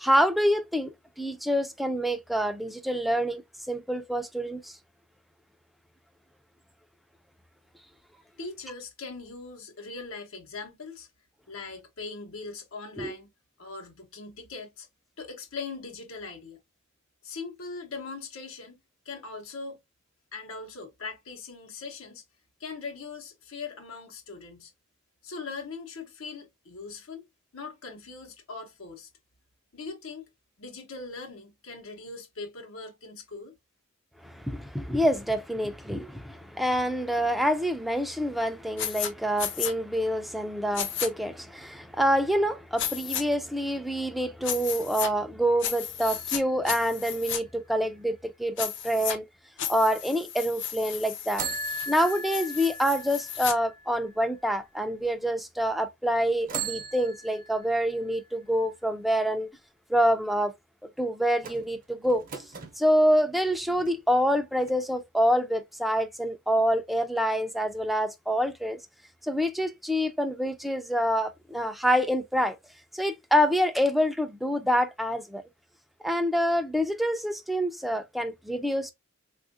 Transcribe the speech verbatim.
How do you think teachers can make uh, digital learning simple for students? Teachers can use real life examples like paying bills online or booking tickets to explain digital idea. Simple demonstration can also and also practicing sessions can reduce fear among students. So learning should feel useful, not confused or forced. Do you think digital learning can reduce paperwork in school? Yes, definitely. And uh, as you mentioned, one thing like uh, paying bills and the tickets. Uh, you know, uh, previously we need to uh, go with the queue and then we need to collect the ticket of train or any aeroplane like that. Nowadays we are just uh, on one tap and we are just uh, apply the things like uh, where you need to go from where and from uh, to where you need to go, so they'll show the all prices of all websites and all airlines as well as all trains, so which is cheap and which is uh, uh, high in price. So it uh, we are able to do that as well. And uh, digital systems uh, can reduce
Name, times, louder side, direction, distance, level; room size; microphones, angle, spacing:
voice 1, 0.0-3.4 3.7-4.7 13.0-13.1 34.2-49.2 49.7-51.5 51.9-59.5 59.9-60.5 60.8-62.3 62.8-68.8 69.2-72.6 72.9-75.4 76.0-78.9, equal, ahead, 0.3 m, -26 dB
voice 2, 8.4-11.1 11.5-13.3 13.6-14.9 15.2-16.6 17.2-18.8 19.0-19.8 20.3-22.2 22.6-24.7 25.2-27.3 27.5-29.1 29.7-30.3 30.6-33.5, left 4 dB, 90° left, 0.8 m, -40 dB
sound 1, 38.8-39.1 39.4-39.7 40.7-41.1 42.8-43.2 44.4-45.1 45.6-46.4 46.7-47.4 48.6-49.2 49.6-53.5, left 9 dB, 60° left, 0.5 m, -33 dB
sound 2, 46.0-47.8 51.4-54.5 55.0-55.1 56.4-58.2 61.4-62.8 63.5-64.4 64.7-64.8, right 4 dB, 45° right, 0.6 m, -39 dB
3.3 x 2.4 x 2.5 m
head